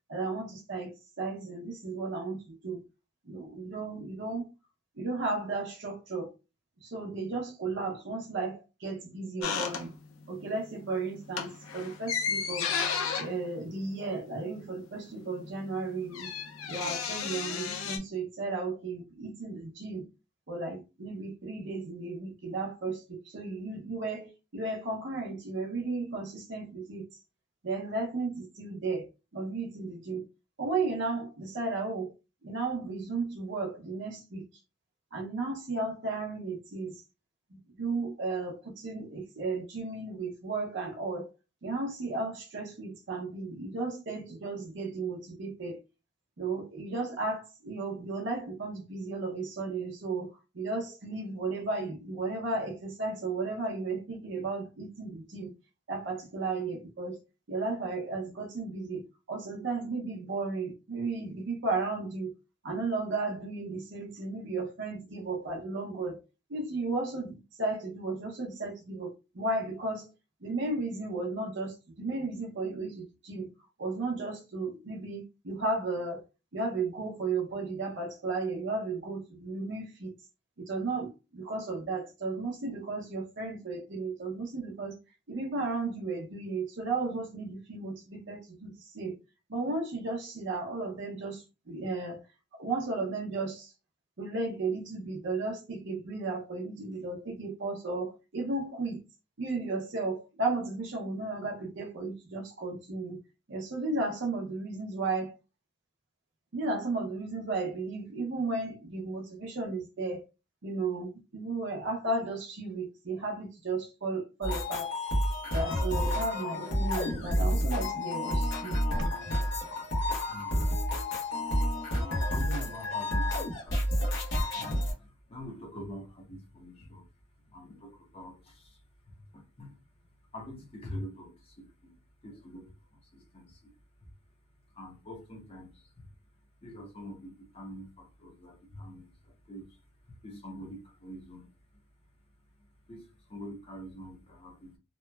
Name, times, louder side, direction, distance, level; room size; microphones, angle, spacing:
voice 1, 0.1-2.8 3.2-4.5 5.0-6.3 6.8-9.9 10.3-12.8 13.2-16.3 16.7-20.1 20.5-27.1 27.6-30.2 30.6-32.1 32.4-34.4 35.1-37.0 37.5-41.3 41.6-45.8 46.4-55.5 55.9-57.2 57.5-62.3 62.6-66.2 66.5-70.1 70.4-73.5 73.8-76.2 76.5-80.1 80.6-85.0 85.3-89.2 89.5-92.2 92.5-93.7 94.2-99.1 99.4-103.2 103.5-105.4 106.5-110.3 110.6-114.9 115.5-119.1, right 3 dB, 60° right, 0.6 m, -34 dB
sound 1, 9.4-10.4 10.7-10.9 11.2-14.7 15.0-15.1 15.3-18.0, left 6 dB, 90° left, 0.5 m, -33 dB
sound 2, 114.4-124.9, equal, 60° left, 1.0 m, -30 dB
voice 2, 120.2-120.6 122.2-130.1 130.3-133.7 134.0-134.1 134.7-136.1 136.6-141.8 142.6-144.8, equal, 30° left, 0.7 m, -46 dB
2.8 x 2.1 x 2.2 m
head